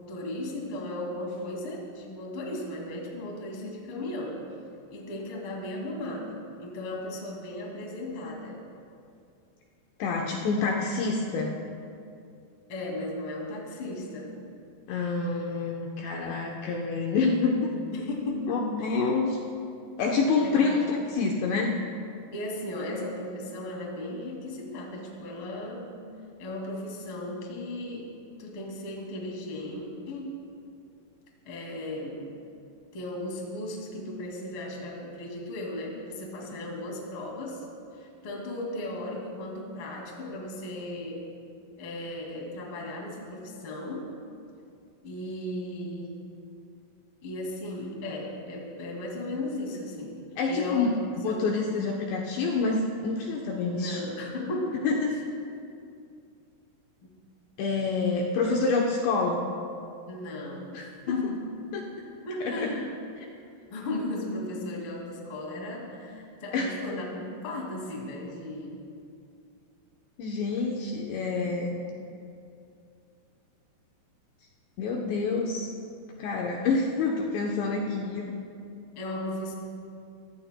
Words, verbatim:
Motorista, então, é alguma coisa de motorista, mas não é de motorista de caminhão. E tem que andar bem arrumado. Então, é uma pessoa bem apresentada. Tá, tipo um taxista. É, mas não é um taxista. Hum, caraca, velho. Meu Deus. É tipo um primo taxista, né? E assim, ó, essa profissão, ela é bem requisitada. Tipo, ela é uma profissão que tu tem que ser inteligente, é, tem alguns cursos que tu precisa, acho que acredito eu, né? Pra você passar em algumas provas, tanto o teórico quanto o prático, para você é, trabalhar nessa profissão. E, e assim, é, é, é mais ou menos isso, assim. É E é tipo uma um profissão. motorista de aplicativo, mas não precisa estar bem Não. vestido. É professor de autoescola. Não. Meus professores de autoescola era, tá, tipo, andar preocupado, assim, né? De, Gente, é... Meu Deus. Cara, eu tô pensando aqui. é uma profissão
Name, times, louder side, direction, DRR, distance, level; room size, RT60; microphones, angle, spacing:
voice 1, 0.0-4.4 4.9-8.6 12.7-14.3 17.9-18.6 18.8-19.0 20.4-20.7 22.3-26.0 26.4-28.1 28.4-30.4 31.4-32.2 32.9-37.7 38.0-41.2 41.8-44.1 45.0-46.1 47.2-50.2 50.5-51.5 53.6-54.8 57.0-57.1 60.1-60.8 61.1-61.5 62.2-63.0 63.7-68.8 79.0-79.5, left 1 dB, 40° left, -2 dB, 2.1 m, -36 dB
voice 2, 10.0-11.5 14.9-17.7 18.5-19.4 20.0-21.7 50.4-50.9 51.2-54.0 54.8-55.2 57.6-59.5 60.7-60.9 61.7-61.9 62.4-62.7 66.5-66.7 70.2-71.7 74.8-75.7 76.2-78.3, left 4 dB, 75° left, -1 dB, 2.8 m, -27 dB
23.5 x 16.0 x 2.2 m, 2.5 s
omnidirectional pair, 5.6 m